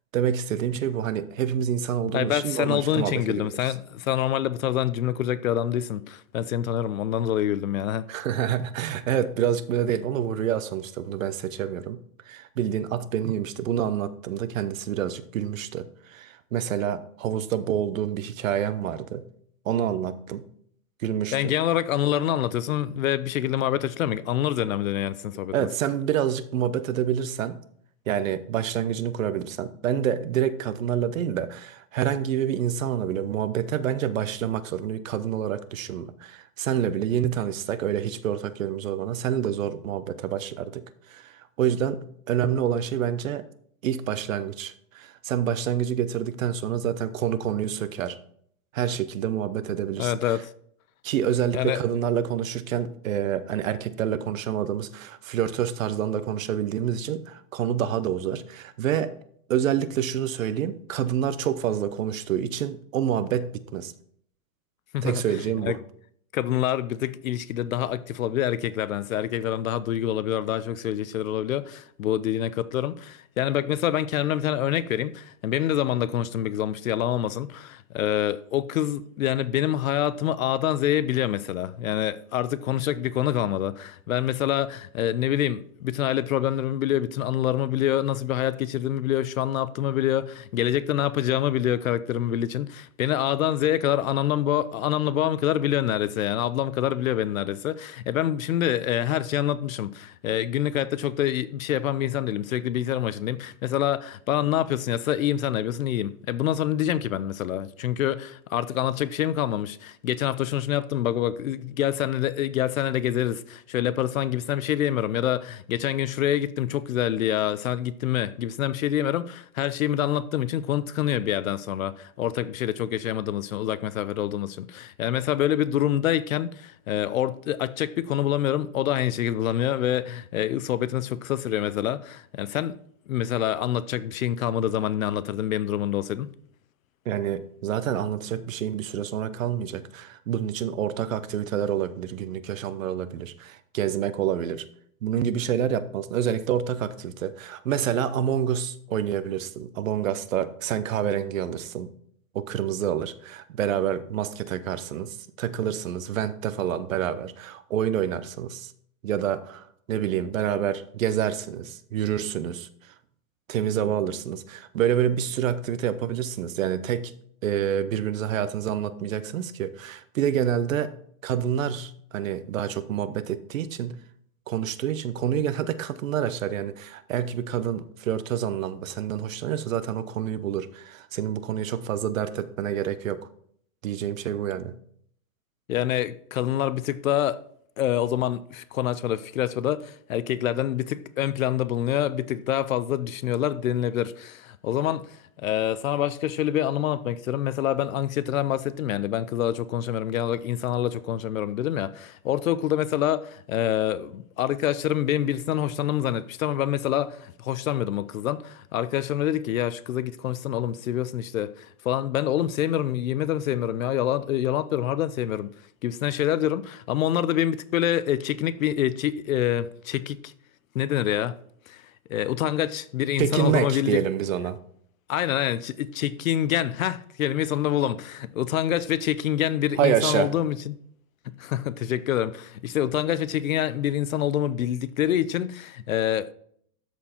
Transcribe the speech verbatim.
Demek istediğim şey bu. Hani hepimiz insan Hayır, olduğumuz ben için sen normal olduğun işte için muhabbet güldüm. Sen edebiliriz. sen normalde bu tarzdan cümle kuracak bir adam değilsin. Ben seni tanıyorum. Ondan dolayı güldüm yani. Evet, birazcık böyle değil ama bu rüya sonuçta, bunu ben seçemiyorum. Bildiğin at beni yemişti. Bunu anlattığımda kendisi birazcık gülmüştü. Mesela havuzda boğulduğum bir hikayem vardı. Onu anlattım. Yani Gülmüştü. genel olarak anılarını anlatıyorsun ve bir şekilde muhabbet açılıyor mu? Anılar üzerinden mi dönüyor yani sizin Evet, sohbetiniz? sen birazcık muhabbet edebilirsen, yani başlangıcını kurabilirsen, ben de direkt kadınlarla değil de herhangi bir insanla bile muhabbete bence başlamak zor. Bunu bir kadın olarak düşünme. Senle bile yeni tanışsak, öyle hiçbir ortak yönümüz olmadan seninle de zor muhabbete başlardık. O yüzden önemli olan şey bence ilk başlangıç. Sen başlangıcı getirdikten sonra zaten konu konuyu söker. Her şekilde muhabbet edebilirsin. Evet, evet. Ki özellikle Yani kadınlarla konuşurken e, hani erkeklerle konuşamadığımız flörtöz tarzdan da konuşabildiğimiz için konu daha da uzar. Ve özellikle şunu söyleyeyim, kadınlar çok fazla konuştuğu için o muhabbet bitmez. Tek söyleyeceğim Yani bu. kadınlar bir tık ilişkide daha aktif olabilir erkeklerdense. Erkeklerden daha duygulu olabiliyor, daha çok söyleyecek şeyler olabiliyor. Bu dediğine katılıyorum. Yani bak mesela ben kendimden bir tane örnek vereyim. Yani benim de zamanında konuştuğum bir kız olmuştu, yalan olmasın. Ee, o kız yani benim hayatımı A'dan Z'ye biliyor mesela. Yani artık konuşacak bir konu kalmadı. Ben mesela e, ne bileyim bütün aile problemlerimi biliyor, bütün anılarımı biliyor, nasıl bir hayat geçirdiğimi biliyor, şu an ne yaptığımı biliyor, gelecekte ne yapacağımı biliyor karakterimi bildiği için. Beni A'dan Z'ye kadar anamdan ba anamla babam kadar biliyor neredeyse yani. Ablam kadar biliyor beni neredeyse. E ben şimdi e, her şeyi anlatmışım. E, günlük hayatta çok da bir şey yapan bir insan değilim. Sürekli bilgisayar başındayım. Mesela bana ne yapıyorsun yazsa iyiyim, sen ne yapıyorsun, iyiyim. E bundan sonra ne diyeceğim ki ben mesela? Çünkü artık anlatacak bir şeyim kalmamış. Geçen hafta şunu şunu yaptım, bak bak gel senle de, gel senle de gezeriz. Şöyle yaparız falan gibisinden bir şey diyemiyorum. Ya da geçen gün şuraya gittim çok güzeldi ya, sen gittin mi gibisinden bir şey diyemiyorum. Her şeyimi de anlattığım için konu tıkanıyor bir yerden sonra. Ortak bir şeyle çok yaşayamadığımız için, uzak mesafede olduğumuz için. Yani mesela böyle bir durumdayken e, ort- açacak bir konu bulamıyorum. O da aynı şekilde bulamıyor ve e, sohbetimiz çok kısa sürüyor mesela. Yani sen mesela anlatacak bir şeyin kalmadığı zaman ne anlatırdın benim durumunda olsaydın? Yani zaten anlatacak bir şeyin bir süre sonra kalmayacak. Bunun için ortak aktiviteler olabilir, günlük yaşamlar olabilir, gezmek olabilir. Bunun gibi şeyler yapmalısın. Özellikle ortak aktivite. Mesela Among Us oynayabilirsin. Among Us'ta sen kahverengi alırsın. O kırmızı alır. Beraber maske takarsınız. Takılırsınız. Vent'te falan beraber oyun oynarsınız. Ya da ne bileyim beraber gezersiniz, yürürsünüz. Temiz hava alırsınız. Böyle böyle bir sürü aktivite yapabilirsiniz. Yani tek e, birbirinize hayatınızı anlatmayacaksınız ki. Bir de genelde kadınlar hani daha çok muhabbet ettiği için, konuştuğu için konuyu genelde kadınlar açar. Yani eğer ki bir kadın flörtöz anlamda senden hoşlanıyorsa zaten o konuyu bulur. Senin bu konuyu çok fazla dert etmene gerek yok. Diyeceğim şey bu yani. Yani kadınlar bir tık daha e, o zaman konu açmada, fikir açmada erkeklerden bir tık ön planda bulunuyor. Bir tık daha fazla düşünüyorlar denilebilir. O zaman e, sana başka şöyle bir anımı anlatmak istiyorum. Mesela ben anksiyeteden bahsettim yani. Ben kızlarla çok konuşamıyorum. Genel olarak insanlarla çok konuşamıyorum dedim ya. Ortaokulda mesela e, arkadaşlarım benim birisinden hoşlandığımı zannetmişti ama ben mesela hoşlanmıyordum o kızdan. Arkadaşlarım da dedi ki ya şu kıza git konuşsana oğlum, seviyorsun işte falan. Ben de oğlum sevmiyorum, yemin ederim sevmiyorum ya. Yalan, e, yalan atmıyorum, harbiden sevmiyorum gibisinden şeyler diyorum. Ama onlar da benim bir tık böyle e, çekinik bir e, çe- e, çekik ne denir ya? E, utangaç bir insan olduğumu Çekinmek bildi. diyelim biz ona. Aynen aynen Ç- çekingen. Heh, kelimeyi sonunda buldum. Utangaç ve çekingen bir Hay insan aşağı. olduğum için teşekkür ederim. İşte utangaç ve çekingen bir insan olduğumu bildikleri için e,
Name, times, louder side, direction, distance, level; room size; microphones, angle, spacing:
voice 1, 0.1-3.4 8.1-12.0 12.3-19.2 19.7-20.5 21.0-21.5 25.5-27.6 28.1-43.5 43.8-48.2 48.7-50.4 51.0-59.1 59.5-63.9 65.0-65.8 137.1-144.6 145.0-151.9 152.3-158.7 159.0-162.7 163.5-167.1 167.4-170.9 171.2-174.0 174.5-183.3 183.8-184.8 223.2-224.6 229.8-230.3, right 10 dB, 60° right, 0.7 m, -27 dB
voice 2, 2.1-8.1 21.3-25.7 50.0-50.5 51.5-51.8 64.9-65.2 65.6-65.8 66.3-132.8 133.1-136.3 185.7-187.4 187.8-215.5 215.8-220.3 220.7-221.4 221.7-221.8 222.1-224.0 225.1-230.8 231.3-236.3, left 12 dB, 60° left, 0.6 m, -26 dB
13.0 x 4.4 x 4.4 m
supercardioid pair, 175°, 46 cm